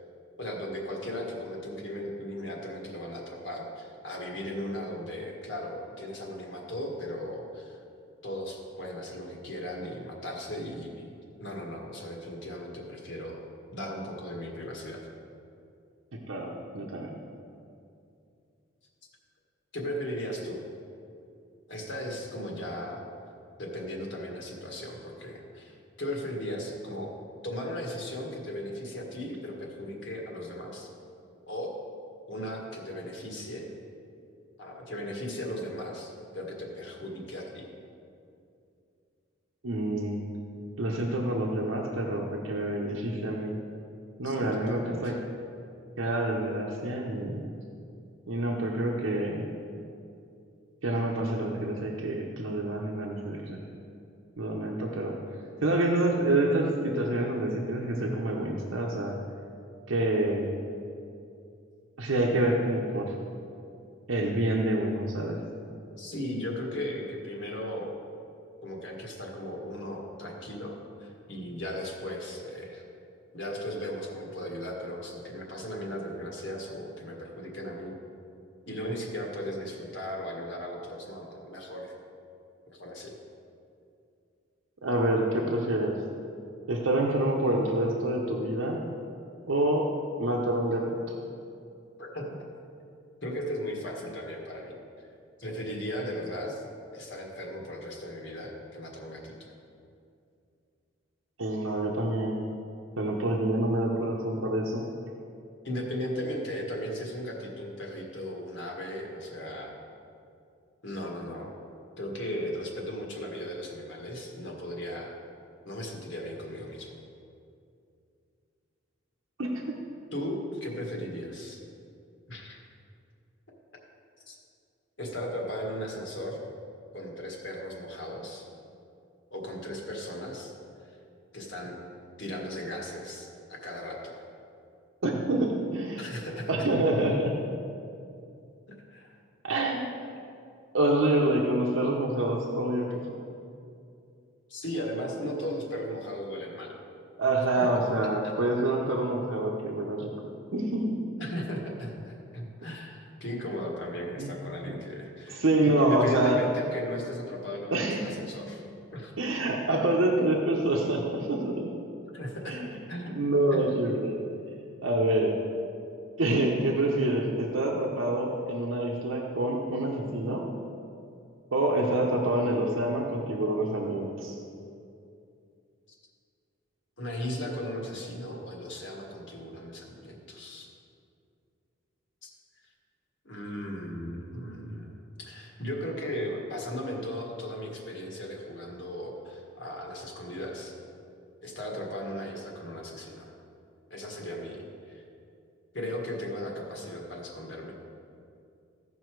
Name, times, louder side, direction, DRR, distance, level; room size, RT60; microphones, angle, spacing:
voice 1, 0.4-7.8 8.2-11.1 11.4-13.4 13.7-15.0 19.7-20.6 21.7-23.0 23.6-27.1 27.4-30.9 31.5-31.7 32.3-33.7 34.6-37.7 44.2-45.2 66.0-67.9 68.6-72.8 73.3-77.9 78.7-81.9 82.7-83.1 92.0-92.4 93.2-95.1 95.4-96.6 96.9-99.5 105.6-109.7 110.8-111.5 112.0-115.2 115.6-116.9 120.1-121.6 122.3-122.6 124.3-124.4 125.0-126.4 126.9-128.5 129.3-130.5 131.3-131.7 132.2-134.2 135.9-136.5 138.9-139.1 144.5-146.7 147.6-147.7 151.2-158.6 158.9-159.1 162.1-163.1 163.5-163.6 177.0-180.7 182.2-182.3 183.2-184.9 185.2-190.7 191.4-193.3 193.9-195.0 195.7-197.7, equal, 65° left, 0 dB, 1.7 m, -37 dB
voice 2, 16.3-17.2 39.6-40.2 40.8-43.6 44.2-45.1 46.0-47.5 48.3-49.5 50.8-53.6 54.4-55.2 55.6-59.2 59.9-60.5 62.0-63.1 64.1-65.4 84.8-85.9 86.7-88.8 89.4-89.9 90.2-91.2 101.4-102.4 103.0-104.8 119.4-119.6 135.0-136.1 136.5-137.4 139.4-139.9 140.7-143.1 147.2-150.1 150.5-151.0 154.2-154.3 155.3-156.4 157.7-158.0 159.2-161.7 162.5-162.7 163.1-164.2 164.8-165.4 166.2-170.5 171.5-174.4, right 1 dB, 90° right, -2 dB, 0.9 m, -27 dB
15.5 x 5.5 x 4.7 m, 2.5 s
head